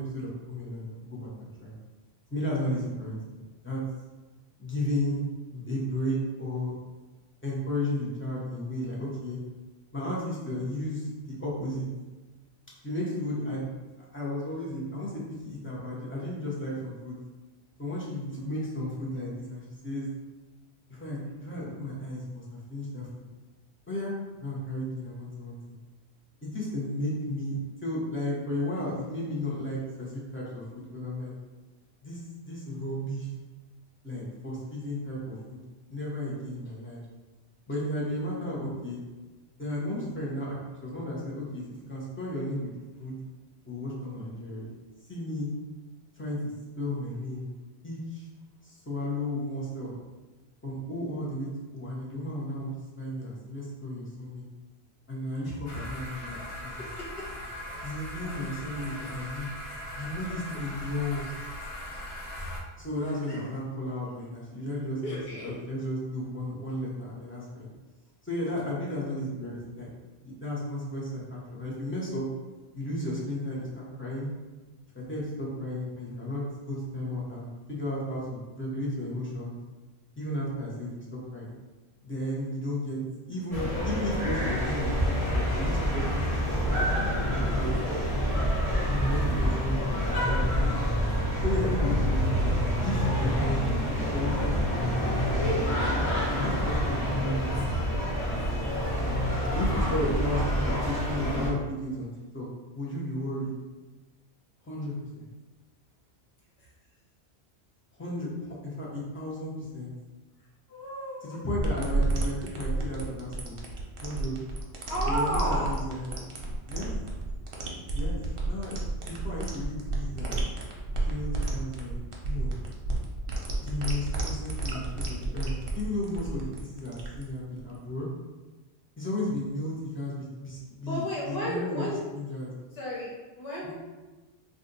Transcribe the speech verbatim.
episode of Okay, no, go back and try. To me, that's not lazy parenting. That's giving a break or encouraging the child in a way like, okay, my aunt used to use the opposite. She makes food. I I was always a, I won't say picky eater, but I did- I didn't just like some food. So once she makes some food like this and she says, if I if I open my eyes, you must have finished that food. Oh yeah, now I'm carrying it. I want to want to. It used to make me till like for a while it made me not like specific types of food because I'm like this this rubbish like for speaking type of food. Never again in my life. But it had been a matter of okay. Then my mom's friend now she was one that said, okay, if you can spell your name with food, we'll watch Tom and Jerry. See me trying to spell my name. Each swallow morsel from O all the way to O and the woman will now multiply me and say, let's spell your surname. And I look up at her and I'm like, you know for the surname you know this thing is wrong. So that's when I can't call her out like that. She usually just let's, let's just do one one letter and then that's fine. So yeah, that I think that's one is embarrassing. Like that's consequences and action. Like if you mess up, you lose your screen time, you start crying. If I tell you to stop crying and you cannot go to time out and figure out how to regulate your emotions, even after I say you stop crying, then you don't get even even if would you be worried? Hundred percent. Hundred, in fact, a thousand percent. To the point that I like, I like, I like, I like, hundred. Yes, yes. No, before I could use that, you know, to answer, no. The most constant thing, even though most of the pieces are seen happening abroad, it's always been male teachers with. But wait, when, what? Sorry, when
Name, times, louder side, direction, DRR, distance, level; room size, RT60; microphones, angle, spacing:
voice 1, 0.0-1.7 2.3-3.8 4.6-5.2 5.5-6.7 7.4-9.4 9.9-11.9 12.8-17.2 17.8-20.1 20.9-23.1 23.9-24.1 24.4-25.8 26.4-31.3 32.0-33.3 34.0-35.6 35.9-37.0 37.7-39.0 39.6-42.7 43.0-43.2 43.6-44.7 45.1-45.5 46.1-46.5 46.8-47.5 47.8-48.3 48.6-49.9 50.6-54.5 55.1-56.9 57.8-59.5 59.9-61.3 62.8-67.7 68.2-69.9 70.2-72.3 72.7-74.3 74.9-79.6 80.2-81.5 82.0-83.0 83.3-87.8 88.9-90.8 91.4-95.6 96.3-97.5 99.5-102.1 102.3-102.5 102.7-103.5 104.6-105.3 108.0-109.9 111.2-113.6 114.0-114.4 115.0-116.1 116.7-116.9 117.9-118.2 118.5-120.3 121.0-122.6 123.6-128.1 129.0-131.8 132.1-132.5 133.6-133.7, left 1 dB, 15° left, -6 dB, 0.6 m, -34 dB
sound 1, 55.7-62.6, left 1 dB, 85° left, 1.0 m, -39 dB
voice 2, 65.0-65.6 110.7-111.4 114.9-115.7 130.8-132.0 132.7-133.7, equal, 65° left, -6 dB, 1.3 m, -32 dB
sound 2, 83.5-101.5, equal, 35° left, 1.4 m, -27 dB
sound 3, 111.6-127.8, right 2 dB, 60° right, 0.8 m, -31 dB
2.4 x 2.4 x 3.9 m, 1.2 s
omnidirectional pair, 1.1 m